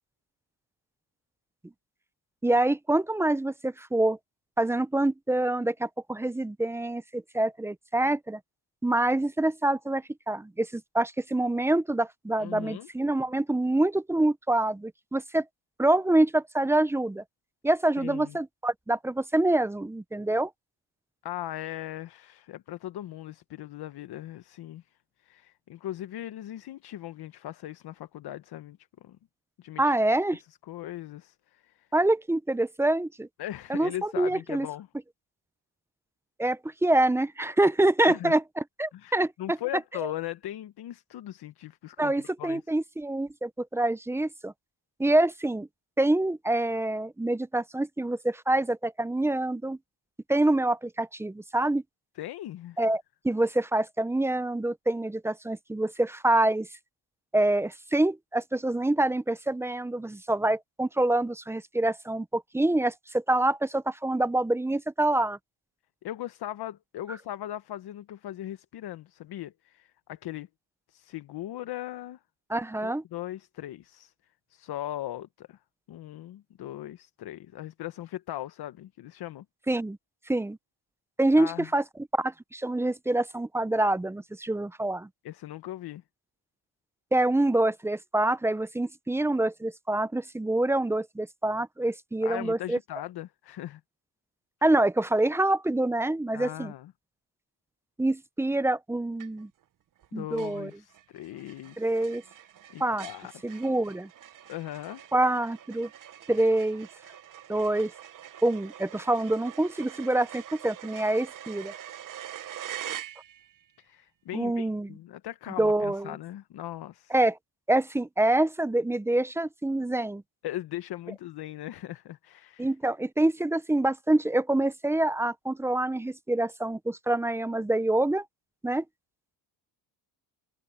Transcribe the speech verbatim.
E aí, quanto mais você for fazendo plantão, daqui a pouco residência, etc, etcétera, mais estressado você vai ficar. Esse, acho que esse momento da, da, uhum. da medicina é um momento muito tumultuado, que você provavelmente vai precisar de ajuda. E essa ajuda Sim. você pode dar para você mesmo, entendeu? Ah, é, é para todo mundo esse período da vida, sim. Inclusive, eles incentivam que a gente faça isso na faculdade, sabe? Tipo, de ah, é? essas coisas. Olha que interessante. Eu não eles sabia que, que eles... É, é porque é, né? Não foi à toa, né? Tem, tem estudos científicos. Não, isso tem, tem ciência por trás disso. E, assim, tem é, meditações que você faz até caminhando, que tem no meu aplicativo, sabe? Tem? É, que você faz caminhando, tem meditações que você faz... É, sem as pessoas nem estarem percebendo, você só vai controlando sua respiração um pouquinho, e você está lá, a pessoa está falando abobrinha e você está lá. Eu gostava, eu gostava da fazendo o que eu fazia respirando, sabia? Aquele segura, uhum. um, dois, três, solta, um, dois, três. A respiração fetal, sabe? Que eles chamam? Sim, sim. Tem gente ah. que faz com quatro que chamam de respiração quadrada, não sei se você já ouviu falar. Esse eu nunca ouvi. É um, dois, três, quatro, aí você inspira, um, dois, três, quatro, segura, um, dois, três, quatro, expira, ah, um, dois, três, quatro. Ah, não, é que eu falei rápido, né? Mas ah. assim, inspira, um, dois, dois três, três quatro, quatro, segura, uhum. quatro, três, dois, um. Eu tô falando, eu não consigo segurar cem por cento, nem a expira. Bem, um, bem, até calma dois. Pensar, né? Nossa. É, é assim, essa de, me deixa assim zen. É, deixa muito zen, né? Então, e tem sido assim, bastante, eu comecei a, a controlar minha respiração com os pranayamas da yoga, né?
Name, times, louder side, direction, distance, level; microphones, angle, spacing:
voice 1, 2.4-4.2 4.6-8.4 8.8-15.4 15.8-17.2 17.6-20.5 29.8-30.4 31.9-33.3 33.7-34.7 36.4-39.6 42.0-44.5 45.0-45.7 46.0-49.8 50.3-51.8 52.8-56.7 57.3-65.4 72.5-73.0 79.7-80.0 80.3-80.6 81.2-81.8 82.1-85.1 87.1-92.8 94.6-96.7 98.0-99.5 100.1-100.7 101.8-102.2 102.8-103.1 103.4-104.1 105.1-105.9 106.3-106.9 107.5-107.9 108.4-111.7 114.3-114.9 115.6-116.2 117.1-117.4 117.7-120.2 122.6-128.2 128.6-128.8, right 1 dB, 5° right, 0.4 m, -26 dB
voice 2, 12.4-12.9 18.0-18.4 21.2-24.8 25.2-29.2 29.6-29.9 30.7-31.9 33.4-34.9 38.1-38.3 38.9-42.1 42.4-42.6 52.1-52.8 66.0-70.5 70.9-72.2 72.8-74.1 74.5-75.6 75.9-79.4 81.4-81.7 85.2-86.0 92.2-93.8 96.3-96.9 100.1-101.9 102.7-103.6 104.5-105.0 113.8-117.1 120.4-122.7, left 13 dB, 55° left, 0.8 m, -39 dB
sound 1, 99.2-99.6 100.0-100.1 100.4-113.6, right 11 dB, 45° right, 0.8 m, -44 dB
cardioid pair, 145°, 46 cm